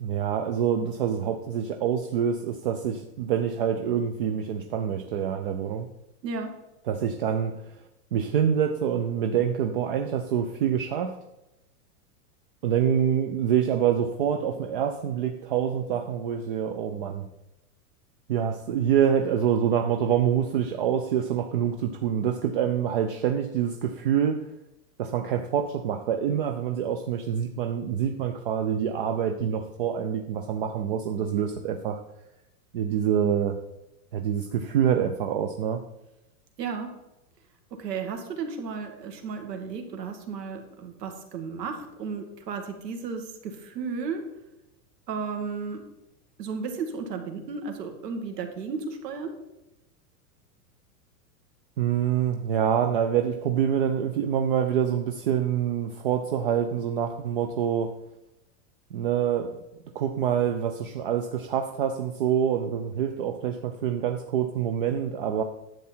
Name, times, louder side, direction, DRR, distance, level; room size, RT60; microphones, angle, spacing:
voice 1, 0.0-5.9 6.9-7.8 8.1-11.2 12.6-17.3 18.3-24.5 25.0-32.0 32.7-33.6 34.1-35.8 51.8-57.9 58.9-59.6 59.9-65.4, right 8 dB, 40° right, 6 dB, 0.4 m, -26 dB
voice 2, 36.6-36.9 37.8-44.2 45.1-45.8 46.4-49.3, right 5 dB, 85° right, 5 dB, 2.2 m, -34 dB
10.5 x 7.6 x 4.4 m, 0.93 s
supercardioid pair, 165°, 48 cm